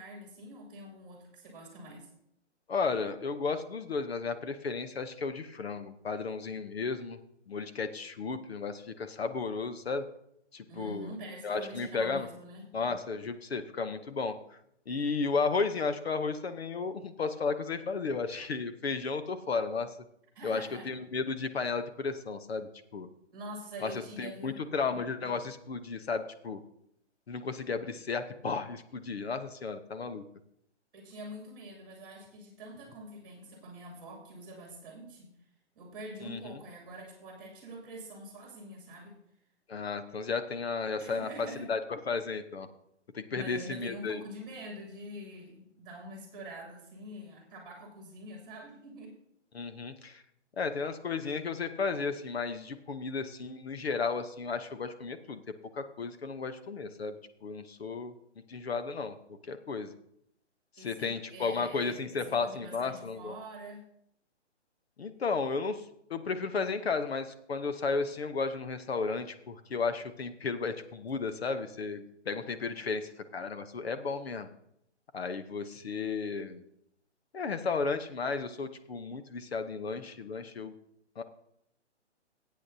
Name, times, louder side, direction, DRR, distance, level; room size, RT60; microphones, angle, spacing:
voice 1, 0.0-2.1 10.7-12.6 20.3-20.9 23.3-24.5 30.9-35.3 35.7-39.2 41.0-41.7 43.3-49.1 60.8-63.8, right 1 dB, 20° right, -1 dB, 2.5 m, -45 dB
voice 2, 2.7-7.2 7.5-10.0 10.5-11.1 11.4-12.3 12.7-14.6 14.9-19.9 20.4-23.1 23.8-26.6 27.3-30.2 36.2-36.6 39.7-42.7 43.1-44.2 49.5-50.2 50.6-55.4 55.7-58.1 58.5-59.1 59.5-59.9 60.8-63.3 65.0-65.8 66.1-74.5 75.1-76.6 77.3-80.7 81.2-81.3, left 4 dB, 60° left, 10 dB, 0.9 m, -34 dB
19.5 x 8.4 x 2.7 m, 0.75 s
hypercardioid pair, 175°, 36 cm